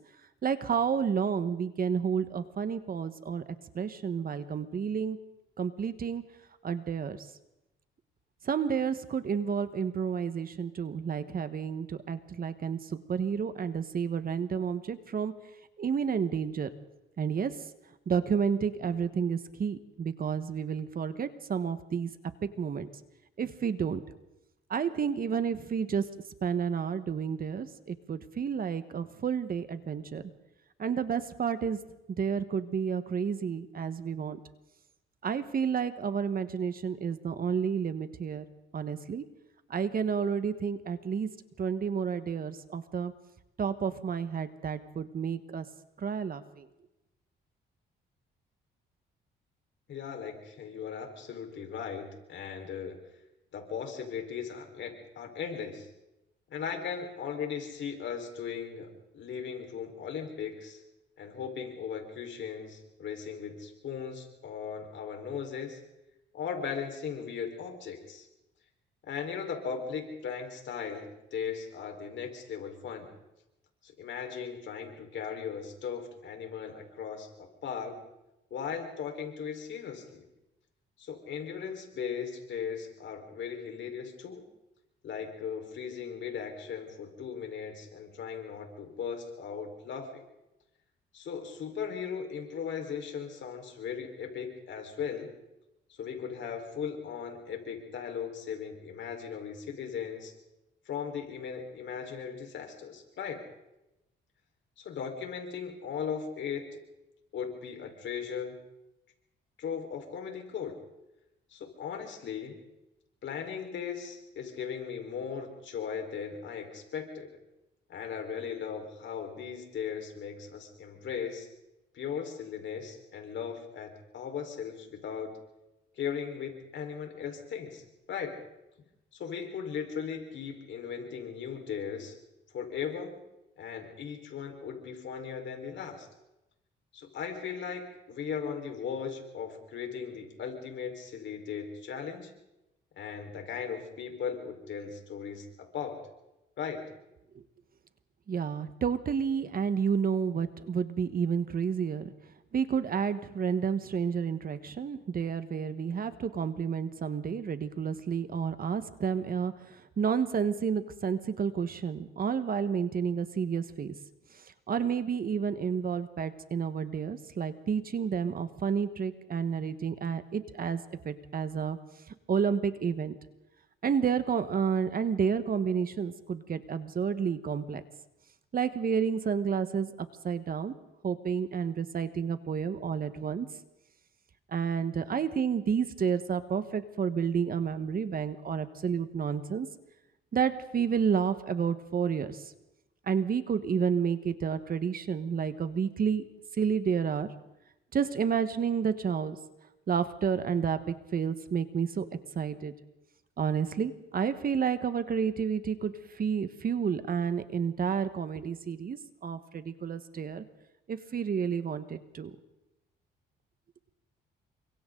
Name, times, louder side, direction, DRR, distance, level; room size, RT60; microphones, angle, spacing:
voice 1, 0.4-3.4 3.7-5.2 5.6-6.2 6.6-7.3 8.4-15.3 15.8-16.7 17.2-17.5 18.1-22.1 22.6-22.9 23.4-24.0 24.7-26.0 26.4-30.2 30.8-31.8 32.2-34.4 35.2-38.4 38.7-39.2 39.7-41.3 41.6-43.1 43.6-45.6 46.0-46.7 148.3-152.0 152.5-163.9 164.7-171.8 172.3-173.1 173.8-177.8 178.5-180.7 181.0-183.5 184.5-189.7 190.3-192.4 193.1-196.2 196.6-197.3 197.9-199.4 199.9-202.1 202.3-202.7 203.4-210.4 210.9-212.4, right 7 dB, 45° right, 11 dB, 1.4 m, -30 dB
voice 2, 49.9-53.0 53.5-55.9 56.5-60.8 61.2-65.8 66.3-68.3 69.0-73.1 73.8-78.0 78.5-80.3 81.0-84.4 85.0-90.2 91.1-95.3 96.0-100.3 100.9-103.5 104.8-106.7 107.3-108.6 109.6-110.8 111.5-112.6 113.2-117.4 117.9-121.5 121.9-125.3 126.0-128.4 129.1-132.2 132.5-133.1 133.6-136.1 136.9-142.3 143.0-146.0 146.6-146.8, left 7 dB, 70° left, 3 dB, 4.6 m, -38 dB
29.5 x 24.5 x 3.9 m, 0.93 s
cardioid pair, 90°, 20 cm